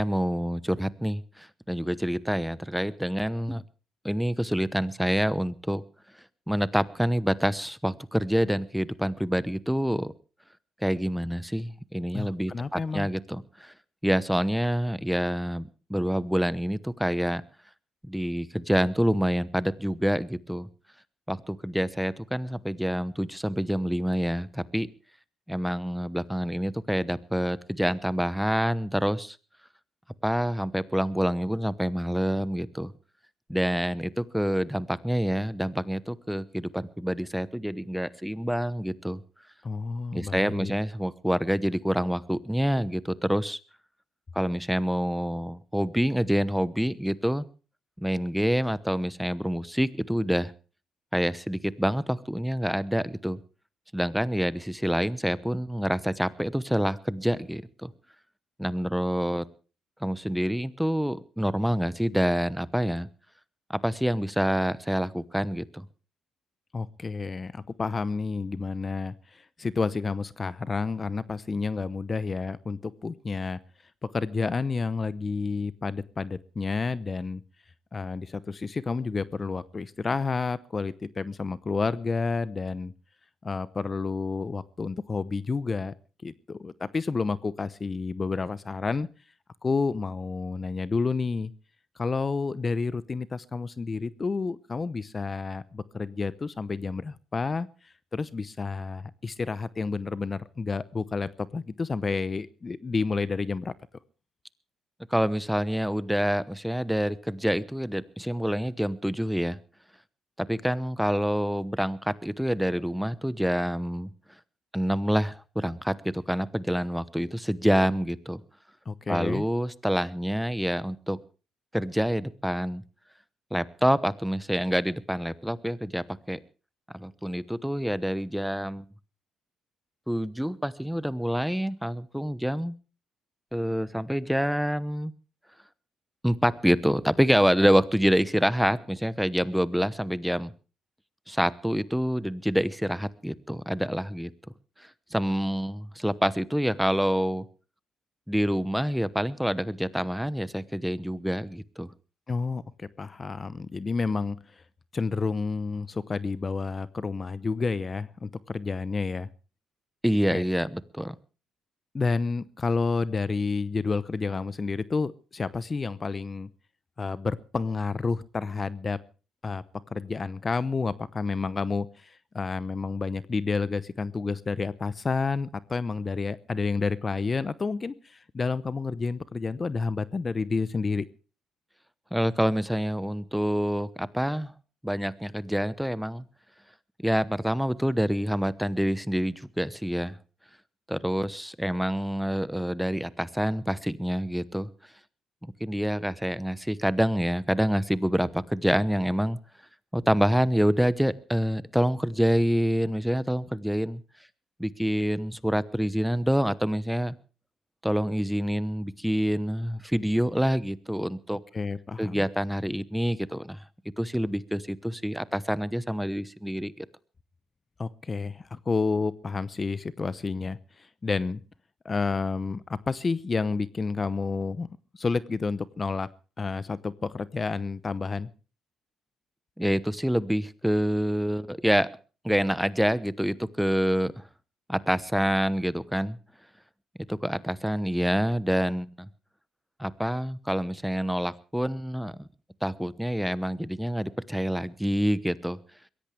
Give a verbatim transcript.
Saya mau curhat nih dan juga cerita ya terkait dengan ini kesulitan saya untuk menetapkan nih batas waktu kerja dan kehidupan pribadi itu kayak gimana sih ininya Oh, lebih kenapa emang? tepatnya gitu. Ya soalnya ya beberapa bulan ini tuh kayak di kerjaan tuh lumayan padat juga gitu. Waktu kerja saya tuh kan sampai jam tujuh sampai jam lima ya, tapi emang belakangan ini tuh kayak dapet kerjaan tambahan terus apa, sampai pulang-pulangnya pun sampai malam gitu. Dan itu ke dampaknya ya, dampaknya itu ke kehidupan pribadi saya tuh jadi nggak seimbang gitu. Oh, Ya saya baik. misalnya sama keluarga jadi kurang waktunya gitu, terus kalau misalnya mau hobi, ngerjain hobi gitu, main game atau misalnya bermusik itu udah kayak sedikit banget waktunya, nggak ada gitu. Sedangkan ya di sisi lain saya pun ngerasa capek tuh setelah kerja gitu. Nah, menurut kamu sendiri itu normal nggak sih? Dan apa ya, apa sih yang bisa saya lakukan gitu? Oke, aku paham nih gimana situasi kamu sekarang karena pastinya nggak mudah ya untuk punya pekerjaan yang lagi padat-padatnya dan eh, di satu sisi kamu juga perlu waktu istirahat, quality time sama keluarga dan eh, perlu waktu untuk hobi juga gitu. Tapi sebelum aku kasih beberapa saran, aku mau nanya dulu nih. Kalau dari rutinitas kamu sendiri tuh, kamu bisa bekerja tuh sampai jam berapa? Terus bisa istirahat yang bener-bener nggak buka laptop lagi tuh sampai di dimulai dari jam berapa tuh? Kalau misalnya udah misalnya dari kerja itu ya da misalnya mulainya jam tujuh ya, tapi kan kalau berangkat itu ya dari rumah tuh jam enam lah berangkat gitu, karena perjalanan waktu itu sejam gitu. Oke. Lalu setelahnya ya untuk kerja ya depan laptop atau misalnya nggak di depan laptop ya kerja pakai apapun itu tuh ya dari jam tujuh pastinya udah mulai langsung jam, eee, sampai jam empat gitu. Tapi kayak ada waktu jeda istirahat, misalnya kayak jam dua belas sampai jam satu itu de jeda istirahat gitu, adalah gitu. Sem Selepas itu ya kalau di rumah ya paling kalau ada kerja tambahan ya saya kerjain juga gitu. Oh, oke paham. Jadi memang cenderung suka dibawa ke rumah juga ya untuk kerjaannya ya? Iya Oke. iya, betul. Dan kalau dari jadwal kerja kamu sendiri tuh, siapa sih yang paling, eee, berpengaruh terhadap, eee, pekerjaan kamu? Apakah memang kamu, eee, memang banyak didelegasikan tugas dari atasan? Atau emang dari ada yang dari klien? Atau mungkin dalam kamu ngerjain pekerjaan tuh ada hambatan dari diri sendiri? Eee, kalau misalnya untuk apa, banyaknya kerjaan itu emang ya pertama betul dari hambatan diri sendiri juga sih ya. Terus emang, eee, dari atasan pastinya gitu. Mungkin dia kayak ngasih kadang ya, kadang ngasih beberapa kerjaan yang emang, oh tambahan, ya udah aja, eee, tolong kerjain, misalnya tolong kerjain bikin surat perizinan dong, atau misalnya tolong izinin bikin video lah gitu untuk Oke, paham. kegiatan hari ini gitu. Nah, itu sih lebih ke situ sih, atasan aja sama diri sendiri gitu. Oke, aku paham sih situasinya. Dan, mmm, apa sih yang bikin kamu sulit gitu untuk nolak, eee, satu pekerjaan tambahan? Ya itu sih lebih ke ya nggak enak aja gitu, itu ke atasan gitu kan. Itu ke atasan iya, dan apa, kalau misalnya nolak pun, eee, takutnya ya emang jadinya nggak dipercaya lagi gitu.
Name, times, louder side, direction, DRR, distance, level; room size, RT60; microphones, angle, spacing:
voice 1, 0.0-3.6 4.0-5.8 6.5-10.1 10.8-13.7 14.0-17.4 18.0-20.7 21.3-24.9 25.5-29.4 30.2-32.9 33.5-39.2 40.1-43.6 44.3-47.5 48.0-50.5 51.1-53.4 53.9-57.9 58.6-59.4 60.0-63.1 63.7-65.8 105.1-109.6 110.4-114.1 114.7-118.4 119.1-121.2 121.7-122.8 123.5-126.4 126.9-128.8 130.1-132.7 133.5-135.1 136.2-140.5 141.3-144.3 144.8-147.4 148.3-151.9 160.0-161.1 182.1-184.5 184.8-186.2 187.0-190.1 190.9-194.7 195.4-199.4 199.9-204.0 204.6-207.1 207.8-211.4 212.0-213.6 214.0-216.8 229.6-231.9 232.2-234.2 234.7-236.2 237.1-239.1 239.8-242.3 242.6-245.6, equal, ahead, 16 dB, 1.0 m, -27 dB
voice 2, 12.1-13.1 39.6-40.7 66.7-73.6 74.0-77.4 77.9-82.9 83.4-85.9 86.2-89.1 89.6-91.5 92.0-103.7 118.9-119.4 152.3-154.4 154.9-159.3 160.3-160.4 161.9-166.5 167.0-169.0 169.4-169.6 169.9-181.0 211.5-212.2 217.8-221.4 221.8-224.7 224.9-226.1 226.4-228.3, left 4 dB, 30° left, 17 dB, 0.8 m, -30 dB
22.5 x 16.5 x 3.4 m, 0.35 s
cardioid pair, 90°, 0 cm